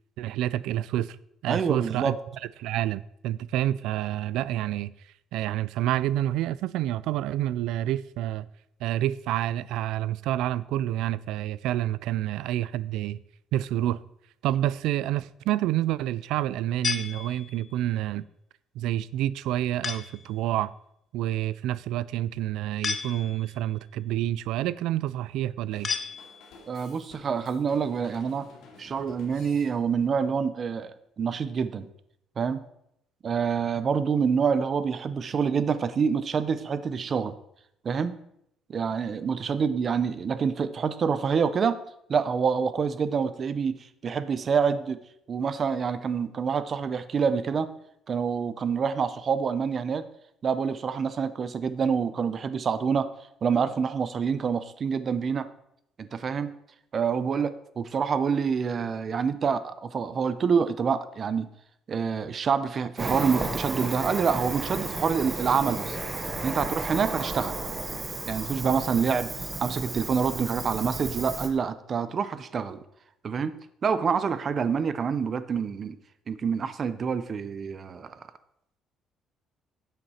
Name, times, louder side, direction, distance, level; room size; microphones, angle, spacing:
voice 1, 0.2-1.2 1.4-2.2 2.6-4.9 5.3-8.5 8.8-13.2 13.5-14.0 14.4-18.3 18.8-20.7 21.1-25.9, right 13 dB, 85° right, 0.4 m, -28 dB
voice 2, 1.5-2.1 26.7-28.5 28.8-31.9 32.4-32.6 33.2-37.3 37.8-38.2 38.7-41.8 42.1-43.8 44.0-45.0 45.3-47.7 48.1-50.0 50.4-53.1 53.4-55.5 56.0-56.5 56.9-61.5 61.9-66.0 66.4-67.5 68.3-69.3 69.6-72.8 73.2-73.6 73.8-76.0 76.3-78.2, right 6 dB, 35° right, 0.6 m, -27 dB
sound 1, 16.8-17.8 19.8-20.3 22.8-23.7 25.8-26.7, left 6 dB, 30° left, 0.6 m, -33 dB
Drum kit / Drum, 25.7-30.1, left 3 dB, 75° left, 2.8 m, -52 dB
Cricket, 63.0-71.5, right 3 dB, 20° right, 1.0 m, -33 dB
10.5 x 7.8 x 4.3 m
cardioid pair, 160°, 0 cm